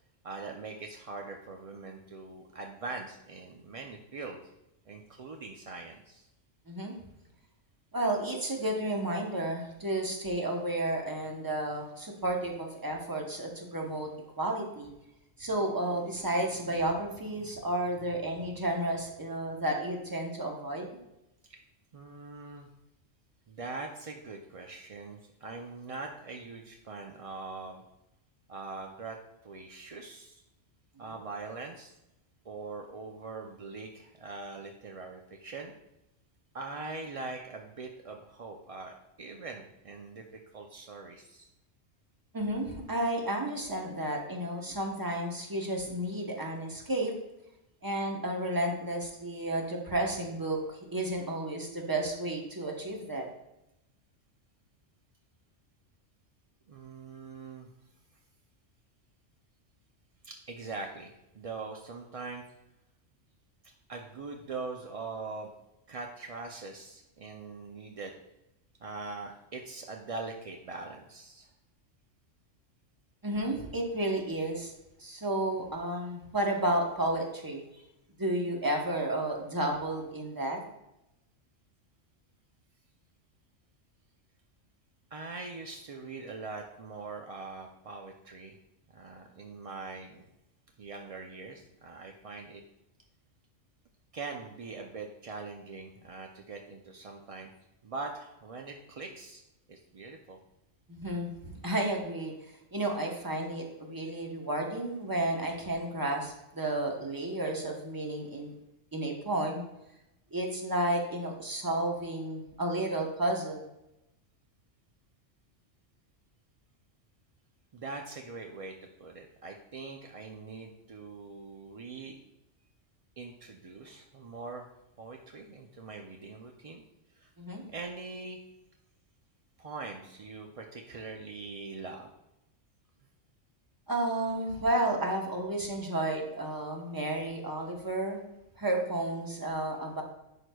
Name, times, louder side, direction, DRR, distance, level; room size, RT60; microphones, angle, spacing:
voice 1, 0.2-4.4 4.9-6.3 21.5-21.6 21.9-22.7 23.5-27.8 28.5-29.2 29.4-30.4 31.0-31.9 32.4-35.7 36.5-41.5 56.7-57.7 60.2-62.4 63.6-65.5 65.9-68.1 68.8-71.5 85.1-88.6 88.9-90.3 90.8-92.6 94.1-97.5 97.8-99.4 99.7-100.4 117.7-122.2 123.2-124.7 125.0-126.8 127.1-127.3 127.7-128.4 129.6-132.1, right 3 dB, 60° right, 2 dB, 0.3 m, -42 dB
voice 2, 7.9-14.1 14.4-14.9 15.4-20.9 42.3-47.2 47.8-53.3 73.2-74.7 75.0-77.6 78.2-80.6 100.9-102.3 102.7-108.5 108.9-109.6 110.3-113.6 127.4-127.6 133.9-138.2 138.6-140.0, right 1 dB, 20° right, 1 dB, 0.8 m, -32 dB
10.5 x 4.6 x 2.3 m, 0.89 s
omnidirectional pair, 1.3 m